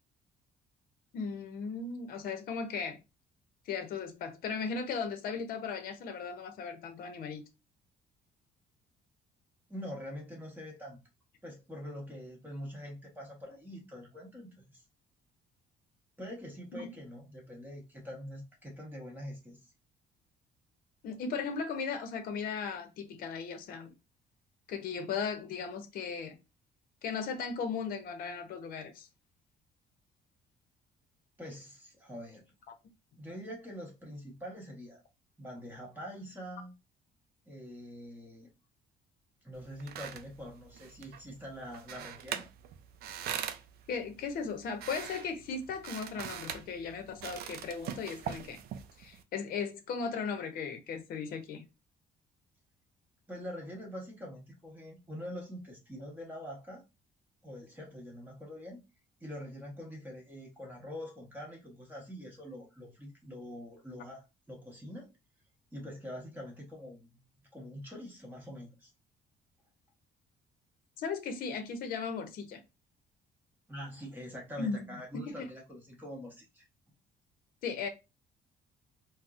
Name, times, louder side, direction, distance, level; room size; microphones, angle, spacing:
voice 1, 1.1-3.0 3.7-7.4 16.7-16.9 21.0-23.9 24.7-26.4 27.0-29.1 43.9-48.6 49.0-51.6 71.0-72.6 74.6-75.5 77.6-77.9, left 5 dB, 60° left, 0.6 m, -37 dB
voice 2, 9.7-11.0 11.4-14.8 16.2-19.6 31.4-32.5 33.2-35.0 35.4-36.7 37.5-38.5 39.4-42.5 53.3-56.8 57.4-58.8 59.2-65.1 65.7-68.9 73.7-76.6, equal, 10° right, 1.1 m, -45 dB
sound 1, 39.5-49.2, right 9 dB, 65° right, 0.4 m, -43 dB
4.0 x 2.0 x 2.4 m
cardioid pair, 155°, 17 cm